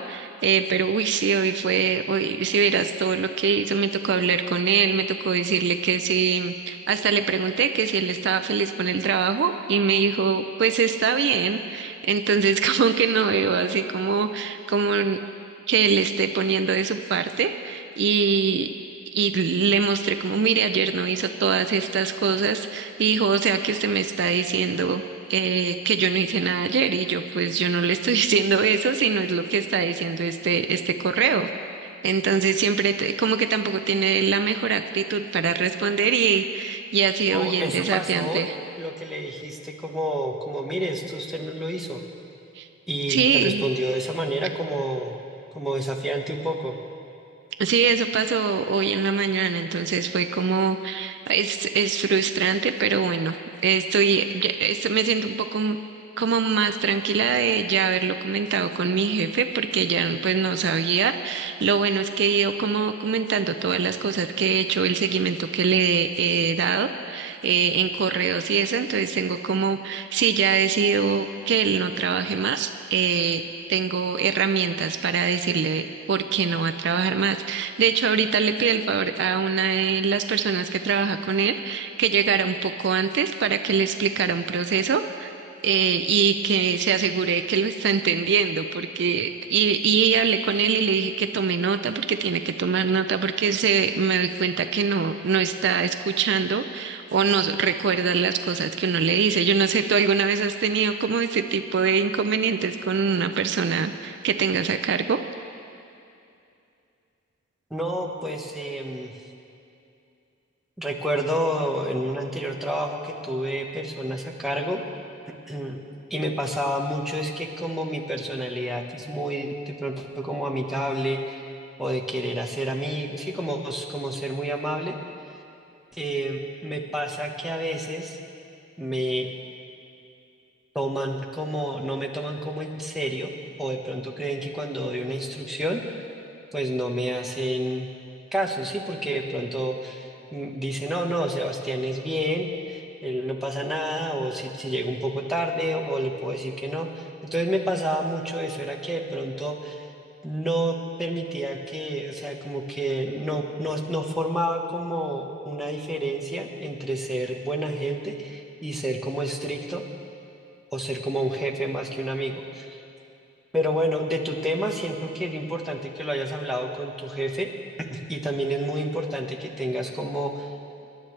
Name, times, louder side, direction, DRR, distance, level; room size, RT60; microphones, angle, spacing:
voice 1, 0.0-15.2 15.7-18.7 19.1-25.0 25.3-31.5 32.0-38.5 42.6-42.7 43.1-43.6 47.6-53.4 53.6-55.8 56.2-73.4 73.7-85.3 85.6-105.2, right 6 dB, 65° right, 9 dB, 0.5 m, -23 dB
voice 2, 37.3-38.5 38.8-42.0 42.9-45.2 45.5-46.8 107.7-109.1 110.8-114.8 115.5-115.8 116.1-121.4 121.8-124.9 125.9-128.2 128.8-129.3 130.7-133.3 133.6-136.0 136.5-137.9 138.3-149.9 150.2-159.8 160.7-162.8 163.5-167.5 167.8-170.5, right 1 dB, ahead, -1 dB, 1.2 m, -29 dB
26.0 x 11.5 x 3.3 m, 2.6 s
head